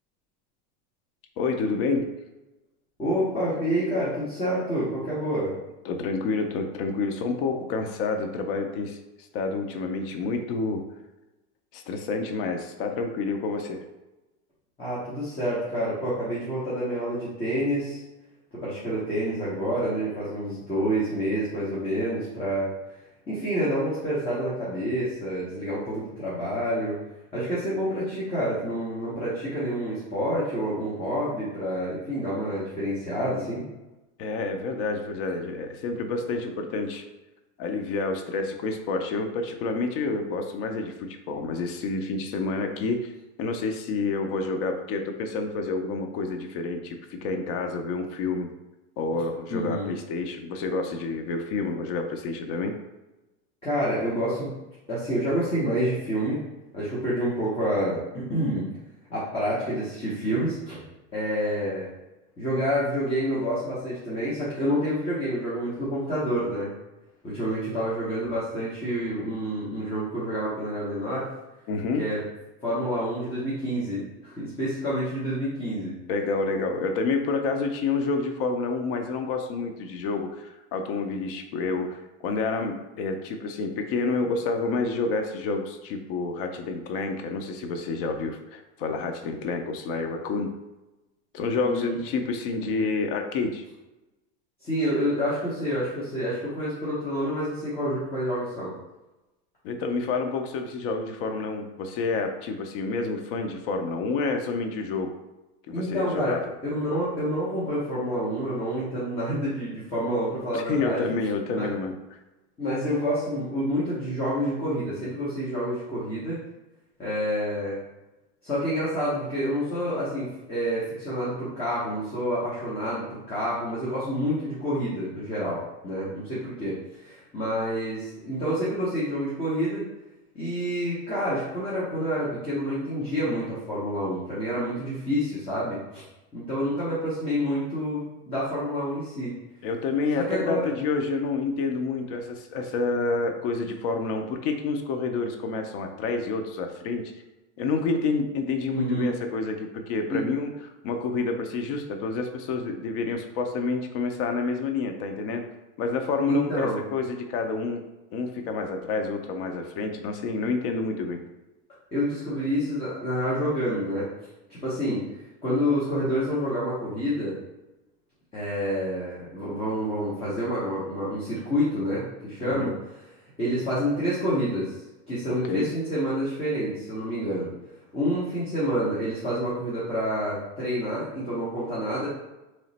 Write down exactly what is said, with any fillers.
Oi, tudo bem? Opa, e aí, cara, tudo certo? Qual que é a boa? Tô tranquilo, tô tranquilo. Só um pouco cansado. O trabalho tem estado ultimamente muito estressante, mas tá tranquilo. E com você? Ah, tudo certo, cara. Pô, acabei de voltar da minha aula de tênis. Tô praticando tênis agora, né? Faz uns dois meses, mais ou menos, pra, enfim, né? Dar uma dispersada na cabeça, desligar um pouco do trabalho. Acho que ia ser bom pra ti, cara. Tu não, não pratica nenhum esporte ou algum hobby pra, enfim, dar uma diferenciada, assim? É, é verdade, verdade. É sempre bastante importante aliviar o estresse com o esporte. Eu, particularmente, eu gosto mais é de futebol, mas esse fim de semana aqui, eu não sei se eu vou jogar, porque eu tô pensando em fazer alguma coisa diferente, tipo ficar em casa, ver um filme ou jogar Uhum. PlayStation. Você gosta de ver o filme ou jogar PlayStation também? Cara, eu gosto, assim, eu já gostei mais de filme. Acho que eu perdi um pouco a, a prática de assistir filmes. É, jogar videogame eu gosto bastante também, só que eu não tenho videogame, eu jogo muito no computador, né? Ultimamente eu tava jogando bastante um, um jogo que eu jogava quando eu era menor, que Uhum. é Fórmula um de dois mil e quinze, especificamente de dois mil e quinze. Legal, legal. Eu também, por acaso, eu tinha um jogo de Fórmula um, mas eu não gosto muito de jogo automobilístico. Eu, quando era, é, tipo assim, pequeno, eu gostava mais de jogar esses jogos tipo Ratchet and Clank. Eu não sei se você já ouviu falar Ratchet and Clank ou Sly Raccoon. São jogos eh, tipo assim de arcade. Sim, eu, eu acho que eu sei, eu acho que eu sei. Acho que eu conheço por outro nome, mas eu sei qual jogo, quais jogos são. Então me fala um pouco sobre esses jogos de Fórmula um. Você é, tipo assim, o mesmo fã de Fórmula um ou é somente o jogo que você Então, cara, jogava? eu não, eu não acompanho Fórmula um, eu não entendo nada de, de Fórmula um, pra falar a Eu verdade, também, eu também, mas, mano. mas eu gosto muito de jogos de corrida, sempre gostei de jogos de corrida. É, Só que é engraçado, porque eu não sou, assim, é, ficcionado por carro, não sou apaixonado por carro, mas eu gosto muito de corrida, no geral, né? Não sei por quê. Mas, então eu sempre gostei de jogo de corrida. E, cara, acho que quando eu era, quando eu era pequeno eu não entendia muito a Fórmula um. Pra mim era muito difícil, sabe? Então eu nunca me aproximei muito da Fórmula um em si. Eu também, Só que até data agora, de hoje, eu não entendo muito essa, essa coisa de Fórmula um. Por que que uns corredores começam atrás e outros à frente? Eu nunca entendi, entendi muito bem essa uhum, coisa aqui, porque para mim um- uma corrida para ser justa, todas as pessoas deveriam supostamente começar na mesma linha, tá entendendo? Mas na Fórmula um tem essa então, coisa de cada um, um fica mais atrás, o outro mais à frente, não sei, não entendo muito bem. eu descobri isso na, na- jogando, né? Tipo assim, quando os corredores vão jogar uma corrida, é, vão, vão fazer uma- uma- um circuito, né? Que chama, Uhum, eles fazem três corridas, que são em ok. três fins de semana diferentes, se eu não me engano. Um fim de semana eles fazem uma corrida para treinar, então não conta nada.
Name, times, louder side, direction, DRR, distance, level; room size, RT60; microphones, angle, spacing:
voice 1, 1.4-2.1 5.8-9.0 9.3-10.8 11.7-13.8 34.2-37.0 37.6-43.1 43.4-48.5 49.0-52.7 71.7-72.0 76.1-90.5 91.3-93.6 99.6-105.1 105.7-106.4 110.5-111.9 139.6-147.0 147.6-150.5 150.8-155.4 155.8-157.8 158.1-161.2 172.4-172.7 175.5-175.7, left 4 dB, 50° left, 4 dB, 0.5 m, -28 dB
voice 2, 3.0-5.5 14.8-18.0 18.5-22.7 23.3-27.0 27.3-33.7 49.5-49.9 53.6-54.5 54.9-56.4 56.7-58.7 59.1-60.8 61.1-61.9 62.4-66.7 67.2-71.3 72.0-72.2 72.6-75.9 91.6-92.0 92.6-92.9 94.6-98.7 105.7-106.4 106.7-111.1 111.5-111.7 112.6-116.4 117.0-117.8 118.4-129.8 130.3-136.0 136.3-139.4 140.1-140.7 148.7-149.1 150.1-150.2 156.3-156.8 161.9-164.1 164.5-165.0 165.4-167.3 168.3-172.7 173.4-174.8 175.1-177.5 177.9-182.1, equal, 15° left, -9 dB, 0.8 m, -28 dB
3.1 x 2.9 x 4.1 m, 1.0 s
supercardioid pair, 165°, 37 cm